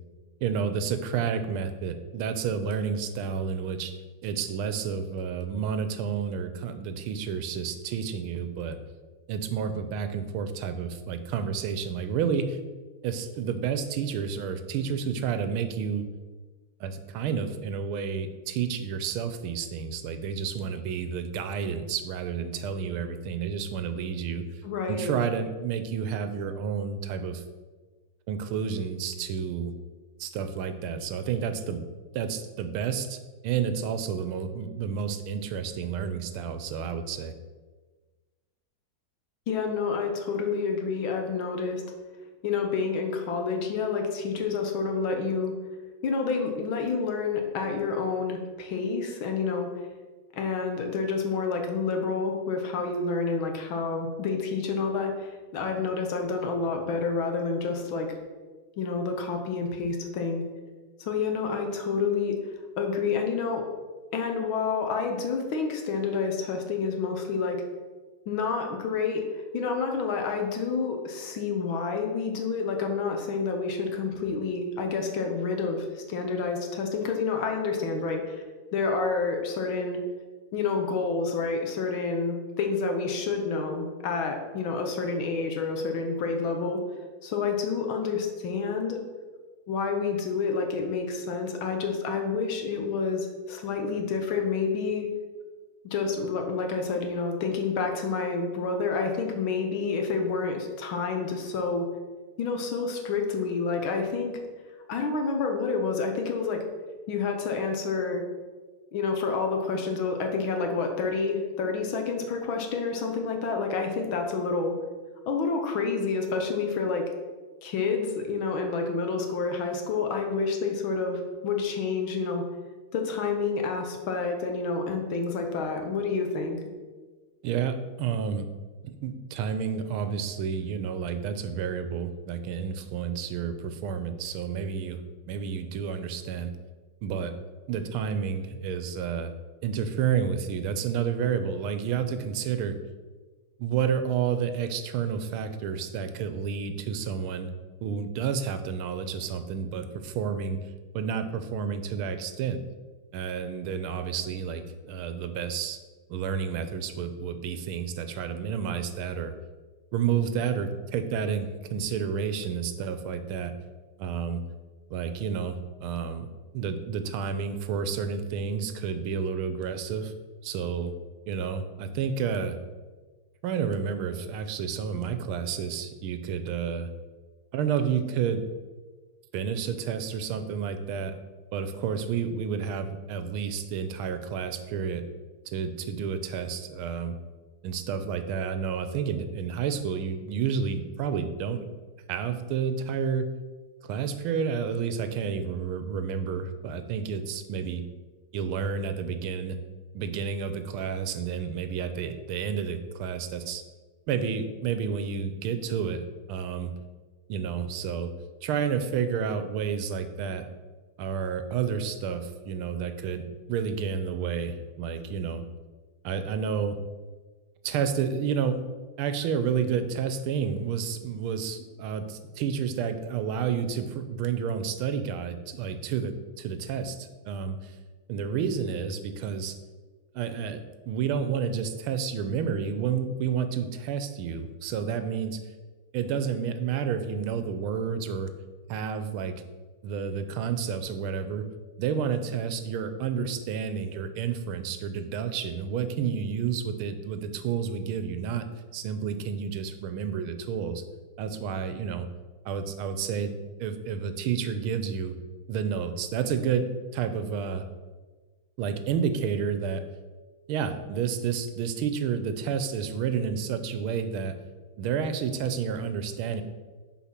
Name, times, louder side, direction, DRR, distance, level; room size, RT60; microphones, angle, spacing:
voice 1, 0.4-3.9 4.2-8.8 9.3-12.6 13.0-16.1 16.8-24.6 24.9-27.4 28.3-29.7 30.2-31.8 32.1-37.3 127.4-128.5 128.8-135.0 135.3-136.5 137.0-137.3 137.7-139.3 139.6-142.8 143.6-147.5 147.8-150.6 150.9-152.6 153.1-155.8 156.1-159.3 159.9-163.5 164.0-164.4 164.9-166.3 166.5-170.1 170.4-170.9 171.3-172.6 173.4-176.9 177.5-178.4 179.3-181.1 181.5-185.0 185.5-187.1 187.6-191.7 192.1-193.3 193.8-197.8 198.3-199.6 199.9-203.6 204.1-206.0 206.3-206.7 207.3-208.1 208.4-210.5 211.0-215.4 216.0-216.8 217.6-218.6 219.0-227.8 228.1-229.6 230.1-235.4 235.9-238.3 238.7-239.3 239.8-241.4 241.8-248.5 248.7-250.8 251.2-252.0 252.4-255.2 255.5-257.7 258.6-259.8 260.5-264.3 264.8-266.4, right 7 dB, 85° right, 9 dB, 1.5 m, -30 dB
voice 2, 24.6-25.1 39.5-41.8 42.4-45.5 46.0-49.7 50.3-58.1 58.8-60.5 61.0-62.4 62.8-63.6 64.1-67.6 68.3-78.4 78.7-80.0 80.5-86.8 87.2-89.0 89.7-95.1 95.8-101.9 102.4-104.4 104.9-106.6 107.1-108.2 108.9-114.8 115.3-117.1 117.6-122.4 122.9-126.6, left 4 dB, 70° left, 4 dB, 1.8 m, -29 dB
7.1 x 4.4 x 5.8 m, 1.3 s
omnidirectional pair, 2.3 m